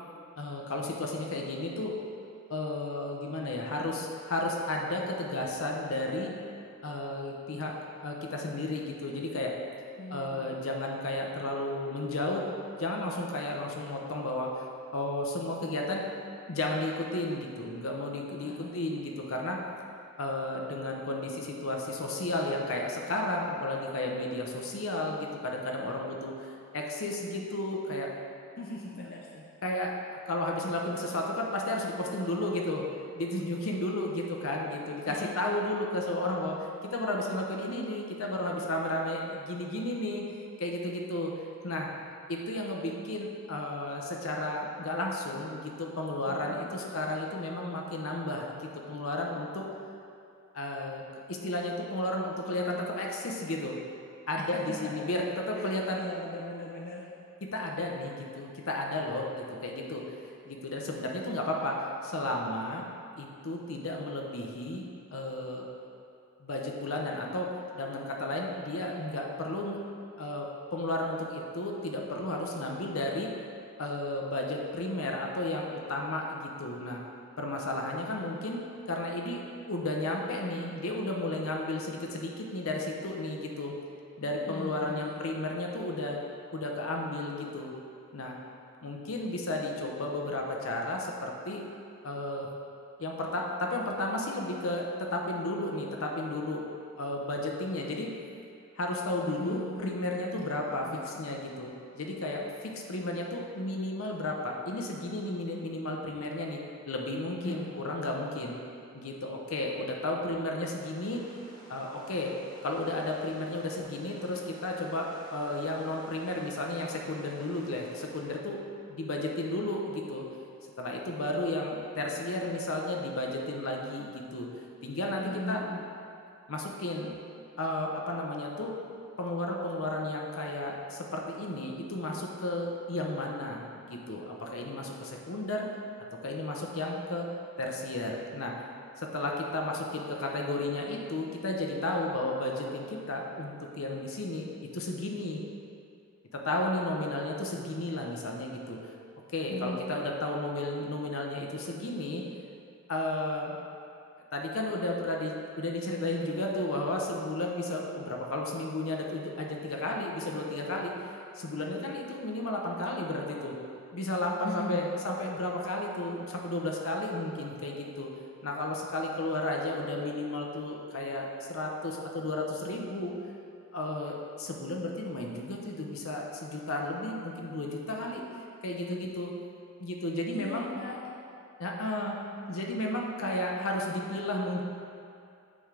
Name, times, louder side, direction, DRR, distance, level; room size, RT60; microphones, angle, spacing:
voice 1, 0.4-2.0 2.5-6.3 6.8-7.7 8.0-9.5 10.1-12.5 12.8-16.1 16.5-19.6 20.2-28.1 29.6-32.9 33.1-40.2 40.6-41.3 41.6-41.9 42.3-49.6 50.5-51.0 51.3-53.8 54.3-56.0 57.5-60.0 60.4-62.8 63.2-64.8 65.1-65.7 66.4-67.5 67.7-69.8 70.2-73.3 73.8-77.0 77.4-78.6 78.9-79.4 79.7-83.7 84.2-86.2 86.5-87.7 88.1-88.4 88.8-91.6 92.0-92.5 93.0-96.6 97.0-98.1 98.8-108.6 108.9-111.2 111.7-112.3 112.6-118.6 118.9-120.2 120.8-124.5 124.8-125.6 126.5-127.1 127.6-128.7 129.2-135.7 136.2-137.3 137.6-138.5 139.0-144.5 144.7-145.4 146.3-148.8 149.3-152.2 152.9-153.6 154.3-160.9 161.3-163.6 163.9-168.1 168.4-173.1 173.7-178.2 178.6-179.3 179.8-180.7 181.6-182.2 182.5-184.6, left 1 dB, 80° left, 0 dB, 0.8 m, -33 dB
voice 2, 10.0-10.6 18.5-18.9 28.6-29.5 35.1-35.6 46.2-46.6 54.5-54.9 56.0-57.1 84.2-85.1 99.3-99.9 100.8-101.3 107.4-107.7 125.2-125.8 149.5-149.8 164.4-164.9 180.3-181.0, left 2 dB, 45° left, -2 dB, 0.4 m, -39 dB
sound 1, 111.0-118.2, equal, 20° left, 0.8 m, -53 dB
8.5 x 3.8 x 3.3 m, 2.5 s
head